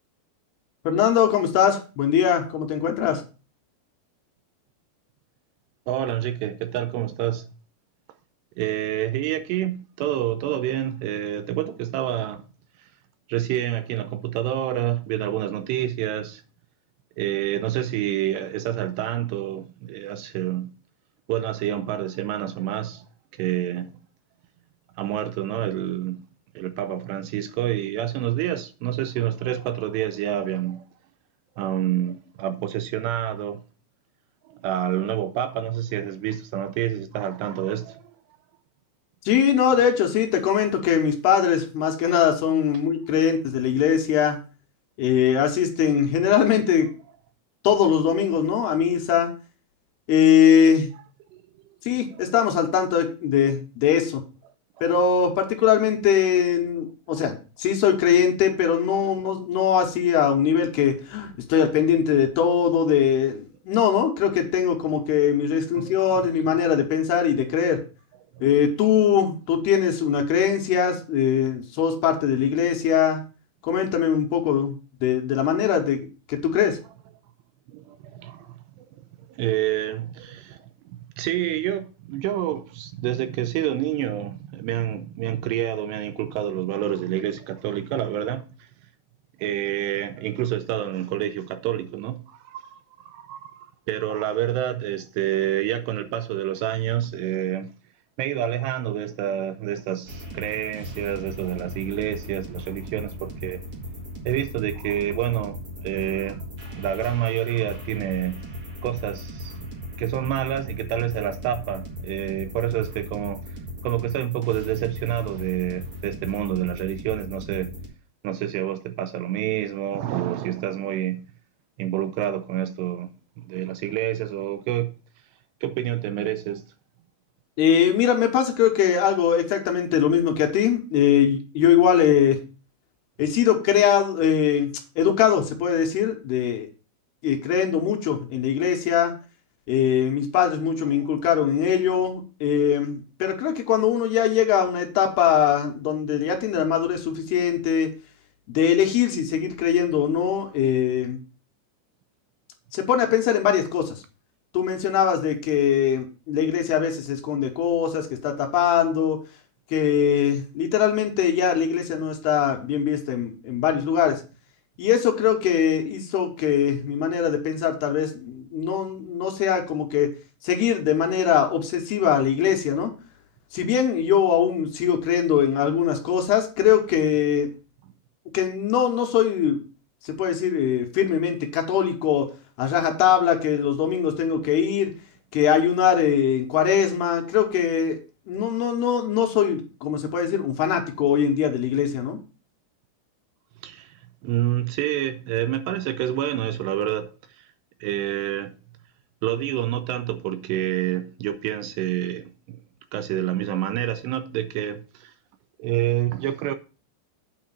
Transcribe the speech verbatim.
Fernando, ¿cómo estás? Buen día, ¿cómo te encuentras? Hola Enrique, ¿qué tal? ¿Cómo estás? Eh, y aquí todo, todo bien. Eh, te cuento que estaba recién aquí en la computadora viendo algunas noticias. Eh, no sé si estás al tanto. Eh, hace, bueno, hace ya un par de semanas o más que ha muerto, ¿no? el, el Papa Francisco y hace unos días, no sé si unos tres, cuatro días ya habían han, han posesionado al nuevo Papa. No sé si has visto esta noticia, si estás al tanto de esto. Sí, no, de hecho, sí, te comento que mis padres más que nada son muy creyentes de la iglesia, eh, asisten generalmente todos los domingos, ¿no? A misa. eh, sí, estamos al tanto de, de- de eso, pero particularmente, o sea, sí soy creyente, pero no, no, no así a un nivel que estoy al pendiente de todo, de... No, no, creo que tengo como que mis restricciones, mi manera de pensar y de creer. Eh, ¿tú, tú tienes una creencia? Eh, ¿sos parte de la iglesia? Coméntame un poco de, de la manera de que tú crees. Eh, sí, yo, yo pues, desde que he sido niño me han, me han criado, me han inculcado los valores de la Iglesia Católica, la verdad. Eh, incluso he estado en un colegio católico, ¿no? Pero la verdad, este, ya con el paso de los años, eh, me he ido alejando de, esta, de estas creencias, de esto de las iglesias, las religiones, porque he visto de que, bueno, eh, la gran mayoría tiene cosas que son malas y que tal vez se las tapa. Eh, por eso es que como, como que estoy un poco decepcionado de, de este mundo de las religiones. No sé, no sé si a vos te pasa lo mismo o si estás muy involucrado con esto de las iglesias o qué, qué opinión te merece esto. Eh, mira, me pasa creo que algo exactamente lo mismo que a ti. Eh, yo igual eh, he sido creado, eh, educado, se puede decir, de, eh, creyendo mucho en la iglesia. Eh, mis padres mucho me inculcaron en ello. Eh, pero creo que cuando uno ya llega a una etapa donde ya tiene la madurez suficiente de elegir si seguir creyendo o no, eh, se pone a pensar en varias cosas. Tú mencionabas de que la iglesia a veces esconde cosas, que está tapando, que literalmente ya la iglesia no está bien vista en, en varios lugares. Y eso creo que hizo que mi manera de pensar tal vez no, no sea como que seguir de manera obsesiva a la iglesia, ¿no? Si bien yo aún sigo creyendo en algunas cosas, creo que que no, no soy, se puede decir, eh, firmemente católico a rajatabla, que los domingos tengo que ir, que ayunar eh, en cuaresma. Creo que no, no, no, no soy, como se puede decir, un fanático hoy en día de la iglesia, ¿no? Mm, sí, eh, me parece que es bueno eso, la verdad. Eh, lo digo no tanto porque yo piense casi de la misma manera, sino de que eh, yo creo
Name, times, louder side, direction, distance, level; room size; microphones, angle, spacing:
voice 1, 0.8-3.2 39.3-44.4 45.0-46.9 47.6-49.3 50.1-50.9 51.8-54.2 54.8-67.8 68.4-73.2 73.6-74.8 75.0-76.8 127.6-132.4 133.2-134.7 135.0-136.7 137.2-139.1 139.7-147.9 148.5-151.2 152.7-154.0 154.5-159.2 159.7-164.2 164.8-170.1 170.4-172.9 173.5-177.5 178.3-179.6 180.0-182.3 182.6-184.9 185.3-188.0 188.3-192.2, left 9 dB, 75° left, 2.9 m, -21 dB
voice 2, 5.9-7.5 8.6-12.4 13.3-16.4 17.2-20.7 21.3-23.1 23.3-23.9 25.0-26.2 26.6-30.8 31.6-33.6 34.5-38.0 51.3-51.4 52.1-52.3 59.0-59.3 65.7-66.3 68.4-68.5 77.7-78.9 79.3-88.7 89.4-92.8 93.1-97.7 98.2-103.6 104.3-106.4 106.7-108.4 108.8-109.7 110.0-113.4 113.8-117.7 118.2-121.3 121.8-123.1 123.4-124.9 125.6-126.6 193.6-197.5 197.8-198.5 199.2-202.6 202.9-205.1 205.6-206.6, right 12 dB, 80° right, 2.6 m, -28 dB
sound 1, 100.1-117.9, equal, 45° right, 1.3 m, -37 dB
8.7 x 4.9 x 5.7 m
omnidirectional pair, 5.1 m